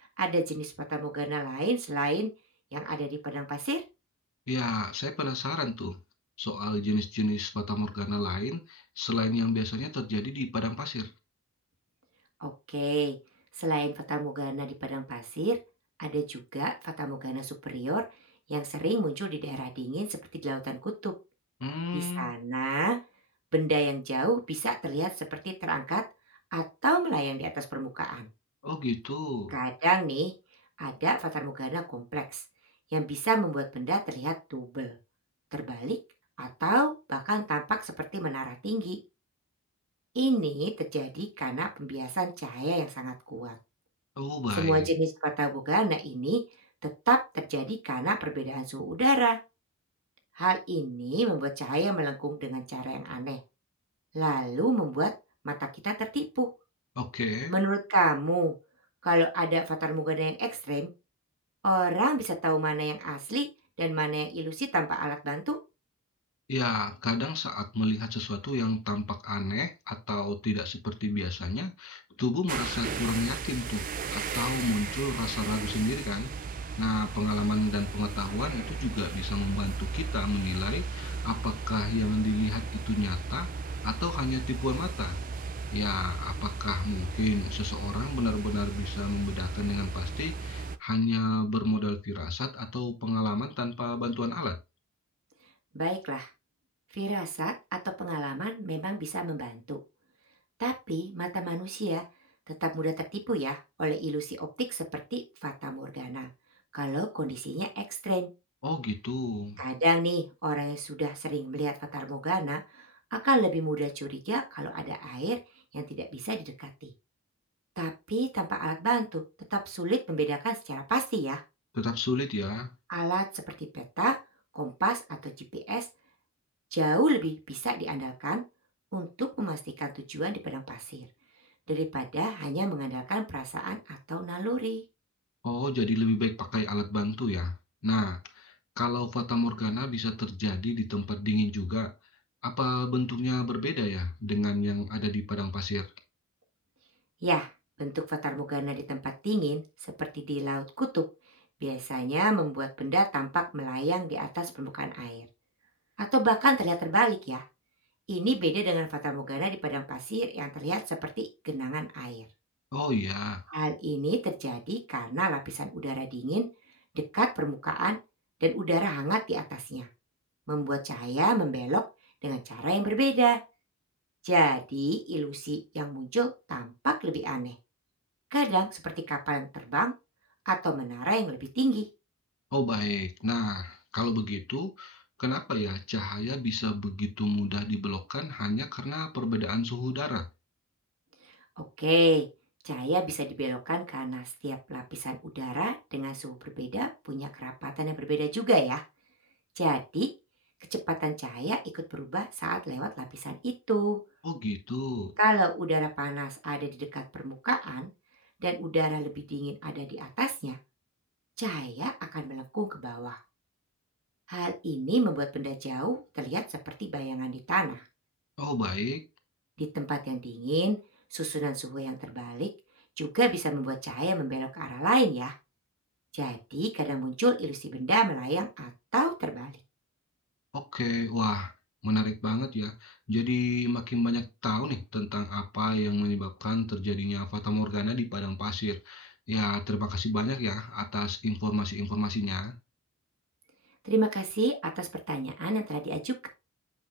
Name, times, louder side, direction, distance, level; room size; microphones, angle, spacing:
voice 1, 0.2-2.3 2.7-3.8 12.4-13.2 13.6-15.6 16.0-18.0 18.5-21.1 21.9-23.0 23.5-26.0 26.5-28.3 29.5-30.3 30.8-32.4 32.9-35.0 35.5-36.0 36.4-39.0 40.1-43.6 44.6-46.4 47.1-49.4 50.3-53.4 54.1-55.1 55.4-55.5 55.8-56.5 57.5-58.5 59.0-60.9 61.6-63.5 63.8-65.6 95.7-96.3 96.9-97.5 98.0-99.8 100.6-102.0 102.6-106.3 106.7-108.3 109.6-112.8 113.1-115.4 115.7-116.9 117.8-119.2 119.5-121.4 122.9-123.2 123.6-124.2 124.5-125.9 126.7-128.4 128.9-131.1 131.7-134.8 147.2-147.5 147.8-151.0 151.6-155.2 156.0-157.4 158.1-162.2 163.5-166.5 167.1-168.0 168.4-169.9 170.5-171.8 172.2-173.4 174.2-177.5 178.3-179.9 180.4-181.9 191.8-192.3 192.6-198.8 199.6-200.1 200.7-204.0 205.2-207.9 208.4-210.6 211.4-213.2 214.3-217.8 219.6-220.8 221.1-222.5 223.0-225.3 226.1-229.6 243.8-246.3, right 2 dB, 70° right, 1.7 m, -29 dB
voice 2, 4.5-6.0 6.4-11.1 21.6-22.3 28.6-29.6 44.2-44.9 57.0-57.5 66.5-73.9 74.1-76.3 76.8-83.5 83.8-85.2 85.7-94.6 108.6-109.6 121.7-122.7 135.4-137.5 137.8-141.9 142.4-145.9 162.7-163.4 182.5-190.2 204.2-205.2 218.4-219.0 230.5-231.5 231.8-242.5, left 2 dB, 70° left, 1.0 m, -30 dB
sound 1, 72.5-90.8, right 4 dB, 40° right, 0.4 m, -36 dB
8.0 x 5.8 x 2.5 m
head